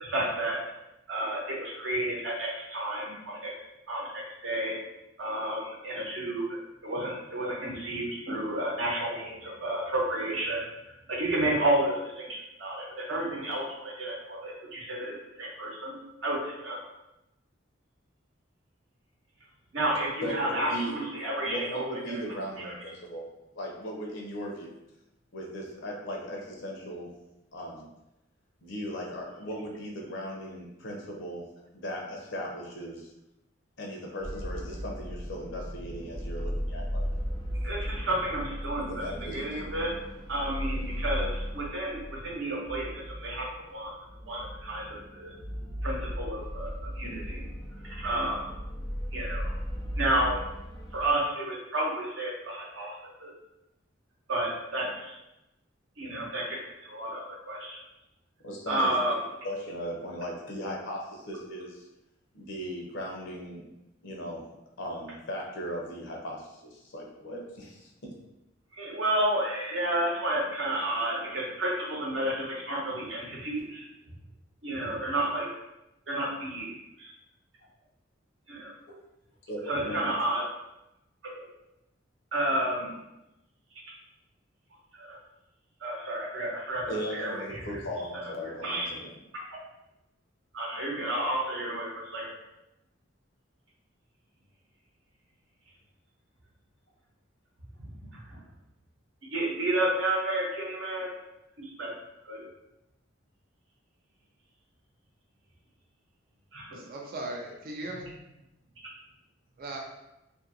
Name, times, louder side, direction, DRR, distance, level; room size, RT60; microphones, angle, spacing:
voice 1, 0.0-0.6 1.1-3.5 3.9-4.8 5.2-10.7 11.1-16.8 19.7-21.8 22.6-22.7 37.6-39.9 40.3-43.9 44.3-45.3 45.8-47.4 47.8-48.5 49.1-49.5 50.0-50.4 50.9-53.3 54.3-55.2 56.0-57.8 58.7-59.2 68.7-73.8 74.6-75.5 76.1-77.1 78.5-78.7 79.7-80.4 81.2-81.4 82.3-82.9 83.9-84.0 84.9-85.2 85.8-87.7 88.1-88.9 89.3-89.4 90.5-92.3 97.8-98.4 99.2-101.1 101.6-101.9 102.2-102.5 106.5-106.8, right 1 dB, 70° right, -4 dB, 0.9 m, -31 dB
voice 2, 20.2-21.0 21.5-23.2 23.5-24.7 25.3-27.1 27.5-27.8 28.6-31.4 31.7-33.1 33.8-37.1 38.8-39.5 58.4-59.0 59.4-61.8 62.3-63.6 64.0-64.4 64.8-68.1 79.5-80.1 86.9-89.1, equal, 65° left, -1 dB, 0.6 m, -37 dB
sound 1, 34.2-51.1, equal, 20° left, 0.4 m, -36 dB
voice 3, 106.7-108.1 109.6-109.8, right 2 dB, 50° right, 0 dB, 0.4 m, -38 dB
2.6 x 2.5 x 2.6 m, 0.91 s
head